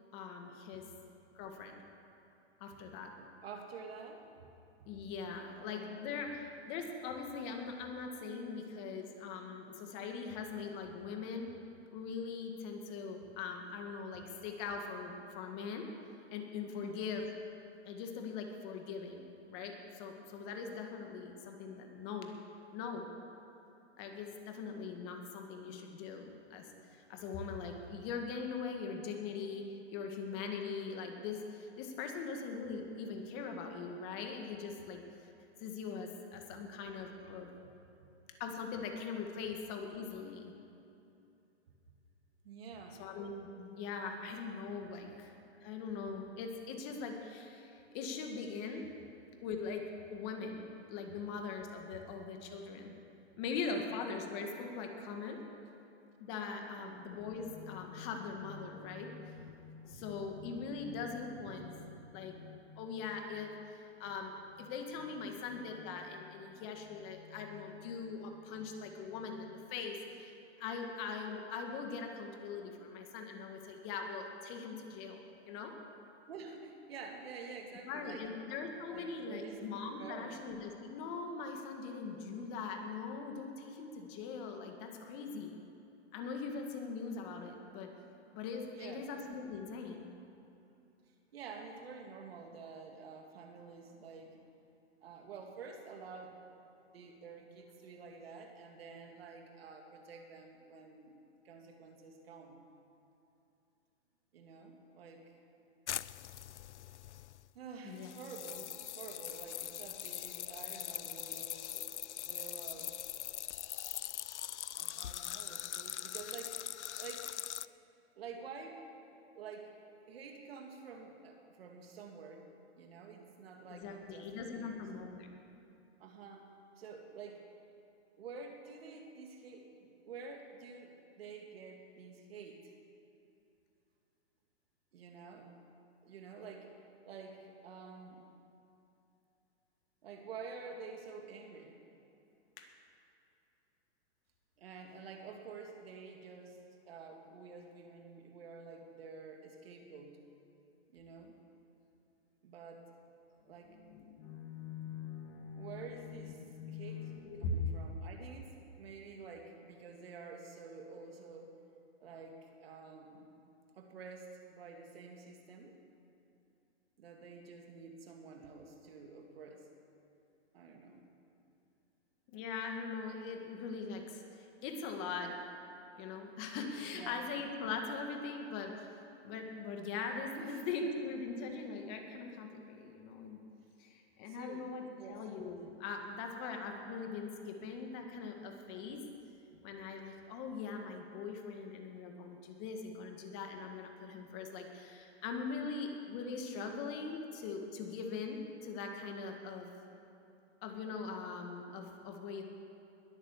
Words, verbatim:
um, his girlfriend after that. After that? Yeah, like there, there's obviously I'm not, I'm not saying because um, society has made like women really tend to um, I don't know like stick out for for men and, and forgive and just to be like forgiving, right? So so that is definitely something that no no like it's definitely not something you should do as as a woman. Like you're getting away your dignity, your humanity. Like this this person doesn't really even care about you, right? He just like sees you as, as some kind of uh, of something that can replace so easily. Yeah. So I mean, yeah, I don't know, like I don't know. It's it's just like it should begin with like women, like the mothers of the of the children. Maybe the fathers, where it's more like common that um, the boys um, have their mother, right? So it really does influence. Like, oh yeah, if um, if they tell me my son did that and, and he actually like I don't know do or punch like a woman in the face. I, I I will get accountability from my son, and I would say, yeah, well, take him to jail, you know? Yeah, yeah, yeah, exactly. Right. And there are so many like moms that actually just think, no, my son didn't do that. No, don't take him to jail. Like that's crazy. I know you've seen news about it, but but it is it is Yeah. absolutely insane. Yeah, and it's very normal that uh, families like, uh, well, first allow the, their kids to be like that, and then like uh, protect them when consequences come. You know, like it's Yeah. horrible, it's horrible. Like it's something I don't know. Will will uh, I I don't know it's- because like like like why like hate comes from uh, from somewhere. You know, it's not like Exactly. It just doesn't come from appears. nowhere. Uh-huh. So like where do they this hate where do they get this hate? You know? You know, like like um like why are they so angry? And, and like of course they just uh we as women we, we are like their scapegoat, you know? But like where is this hate coming from? I think it's maybe like because they are so also like um, oppressed by the same system that they just need someone else to oppress. I don't know. Yeah, I don't know. It really like s- it's a lot, you know. I Yeah. say it's a lot to everything, but but but yeah, this this things we've been touching like are kind of complicated, you know. And, and I don't know what So to tell yes. you. Uh, that's why I've really been skipping that kind of a phase when I like, oh yeah, my boyfriend, and we are going to do this and going to do that, and I'm gonna put him first. Like, I'm really really struggling to to give in to that kind of of of you know um of of way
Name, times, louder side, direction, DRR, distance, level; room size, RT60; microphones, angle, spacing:
voice 1, 0.1-0.8 1.3-1.8 2.6-3.1 4.8-11.5 11.9-15.9 16.3-17.3 17.8-19.2 19.5-22.3 22.7-23.0 24.0-35.0 35.6-37.5 38.4-40.5 43.0-45.3 45.6-48.8 49.4-49.8 50.1-52.9 53.4-55.4 56.2-75.7 77.9-85.5 86.1-87.9 88.3-90.0 107.8-108.1 108.5-108.6 123.7-125.3 142.6-142.7 153.7-157.6 172.3-175.4 176.0-179.0 179.2-183.4 183.8-189.0 189.6-199.7 200.6-202.4, left 5 dB, 30° left, 4 dB, 1.8 m, -41 dB
voice 2, 3.2-4.5 5.6-6.0 16.7-17.0 42.4-43.0 56.7-57.0 59.9-60.0 61.4-61.6 76.3-78.3 78.9-79.6 80.0-80.4 88.7-89.1 91.3-94.4 95.0-96.4 96.9-102.6 104.3-105.2 107.5-111.9 112.2-112.9 114.8-117.3 118.2-118.8 119.3-119.8 120.0-122.5 122.8-124.9 126.0-126.5 126.8-127.5 128.2-132.7 134.9-135.5 136.0-136.7 137.0-138.3 140.0-141.8 144.6-146.6 146.9-150.2 150.9-151.4 152.4-152.9 153.4-153.8 155.5-156.4 156.7-157.1 157.4-161.5 162.0-163.3 163.7-165.8 167.0-169.7 170.5-171.0 176.9-177.2 180.3-180.9 184.3-185.3, right 5 dB, 60° right, 3 dB, 2.4 m, -49 dB
sound 1, 105.9-107.5 108.0-117.7, left 12 dB, 90° left, 0.5 m, -42 dB
21.0 x 8.7 x 7.3 m, 2.7 s
hypercardioid pair, 145°, 34 cm